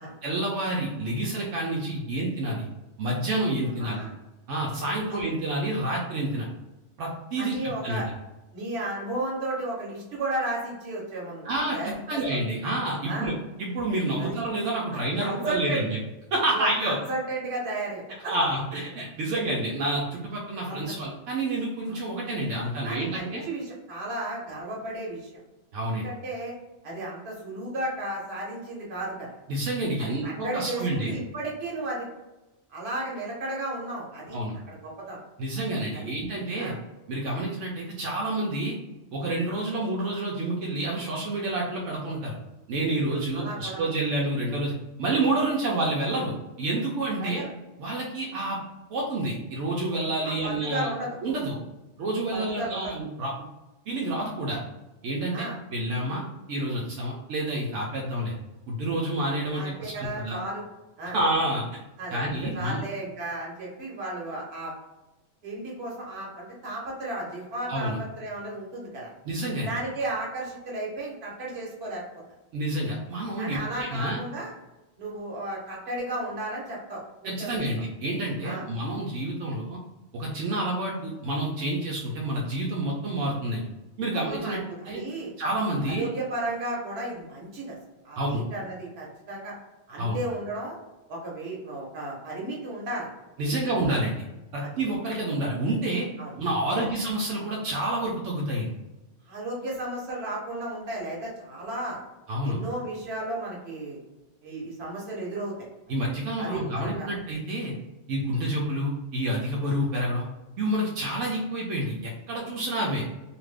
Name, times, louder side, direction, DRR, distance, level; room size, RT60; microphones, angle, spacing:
voice 1, 0.2-2.7 3.0-4.1 4.5-6.5 7.0-7.6 7.8-8.0 11.4-13.3 13.6-16.0 16.3-17.0 18.3-23.4 25.7-26.1 29.5-31.1 34.3-34.5 35.4-36.7 37.1-38.7 39.1-42.3 42.7-47.4 47.8-48.6 48.9-50.9 51.2-51.6 52.0-53.3 53.9-54.6 55.0-55.5 55.7-56.2 56.5-58.3 58.7-60.4 61.1-61.6 62.1-62.8 67.7-68.0 69.3-69.7 72.5-74.2 77.2-79.8 80.1-83.7 84.0-84.6 84.9-85.0 85.4-86.1 88.2-88.4 90.0-90.2 93.4-94.2 94.5-96.1 96.4-98.7 102.3-102.6 105.9-107.7 108.1-110.3 110.6-113.0, right 1 dB, 85° right, -3 dB, 1.0 m, -28 dB
voice 2, 3.8-4.1 5.1-5.2 7.4-8.1 8.5-12.2 13.1-13.3 14.2-14.3 15.2-15.9 16.5-18.3 20.7-21.0 21.9-22.0 22.8-25.4 26.0-26.5 26.8-29.4 30.0-32.1 32.7-34.4 34.7-35.2 35.9-36.0 36.6-36.8 43.1-43.9 47.2-47.5 50.2-51.2 52.3-52.9 55.3-55.5 59.5-60.6 61.0-61.2 62.0-64.7 65.4-69.1 69.7-72.0 73.4-74.5 75.0-77.6 78.4-78.7 84.3-85.3 85.8-87.8 88.0-89.5 89.9-90.8 91.1-93.1 93.4-93.6 94.6-94.7 96.2-96.3 96.7-96.9 99.3-102.0 102.4-104.0 104.4-105.5 106.4-107.2, right 2 dB, 60° right, -3 dB, 1.2 m, -34 dB
2.8 x 2.5 x 3.3 m, 1.0 s
omnidirectional pair, 1.2 m